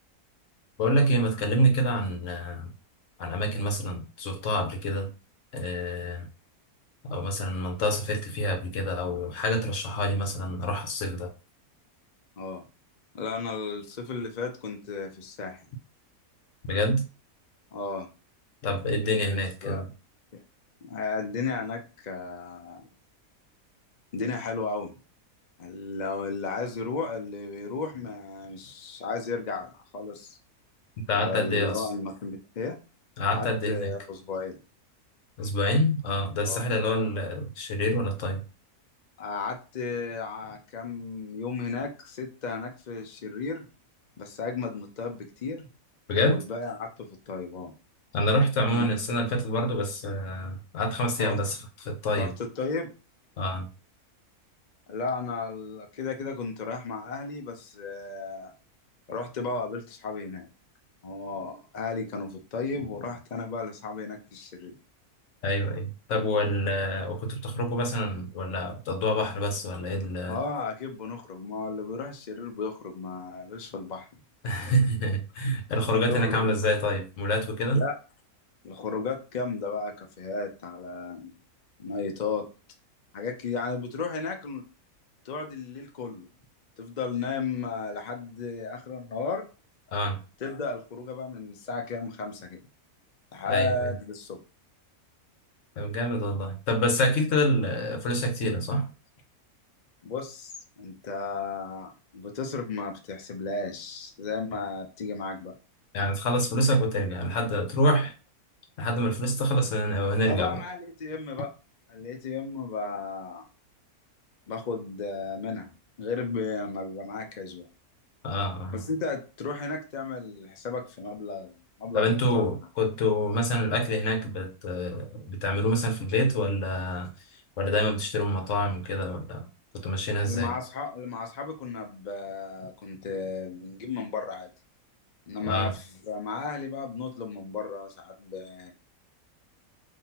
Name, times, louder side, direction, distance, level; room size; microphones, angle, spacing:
voice 1, 0.8-2.7 3.2-5.1 5.5-6.3 7.0-11.3 16.7-17.0 18.6-19.8 31.1-31.9 33.2-33.9 35.4-38.4 46.1-46.4 48.1-52.3 53.4-53.7 65.4-70.4 74.4-77.8 89.9-90.2 93.5-93.9 95.8-98.9 105.9-108.1 108.8-110.6 118.2-118.8 121.9-127.1 127.6-129.5 129.8-130.5 135.4-135.7, equal, 60° left, 1.1 m, -27 dB
voice 2, 13.1-15.7 17.7-18.1 19.0-19.8 20.8-22.8 24.1-25.0 25.6-30.4 31.2-32.8 33.3-34.6 36.4-36.6 39.2-43.7 44.2-45.7 46.3-47.7 48.7-48.9 51.2-51.4 52.1-52.9 54.9-58.5 59.1-60.5 61.0-64.7 70.3-74.1 76.1-76.4 77.7-77.9 78.6-81.3 81.8-82.4 83.1-84.6 85.2-86.3 86.8-89.5 90.4-92.6 93.3-94.4 100.0-105.5 110.3-111.5 111.9-113.4 114.5-115.7 116.0-117.7 118.7-121.5 121.8-122.5 130.2-134.5 135.3-138.7, left 4 dB, 45° left, 0.6 m, -34 dB
5.6 x 2.9 x 2.9 m
omnidirectional pair, 1.6 m